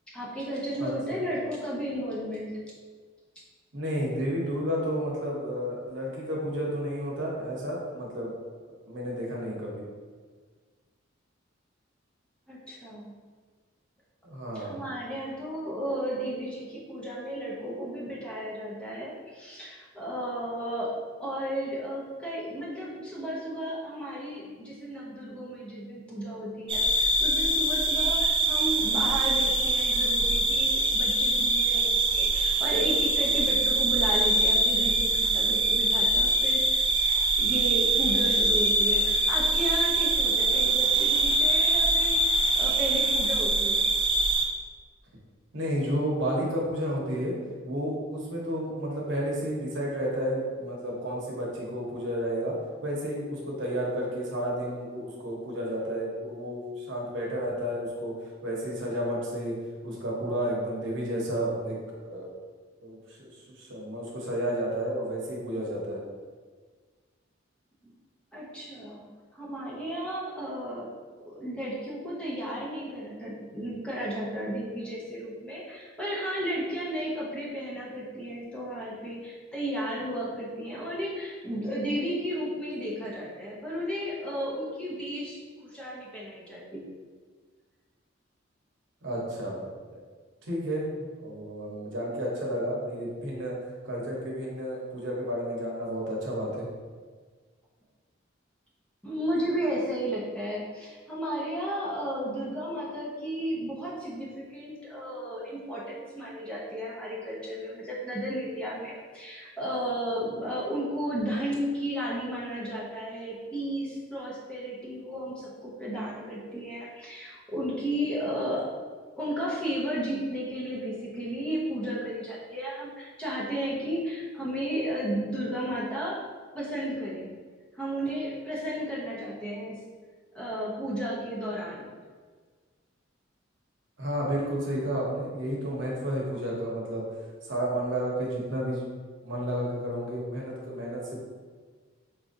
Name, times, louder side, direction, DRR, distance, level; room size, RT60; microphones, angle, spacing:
voice 1, 0.1-2.5 12.5-13.1 14.5-20.9 21.2-36.8 37.4-43.9 67.8-67.9 68.3-69.1 69.3-70.9 71.2-86.8 99.0-118.7 119.2-126.2 126.5-127.3 127.7-129.8 130.3-131.9, equal, 5° left, -6 dB, 0.7 m, -33 dB
voice 2, 0.8-1.2 3.7-8.3 8.9-9.8 14.2-14.9 45.5-47.4 47.6-52.6 52.8-59.6 59.8-62.3 62.8-66.0 89.0-89.7 89.9-90.0 90.5-91.0 91.2-96.7 134.0-137.0 137.4-138.8 139.2-141.2, equal, 70° right, -3 dB, 0.9 m, -31 dB
sound 1, 26.7-44.4, right 2 dB, 25° right, 0.4 m, -24 dB
4.5 x 2.5 x 2.6 m, 1.5 s
head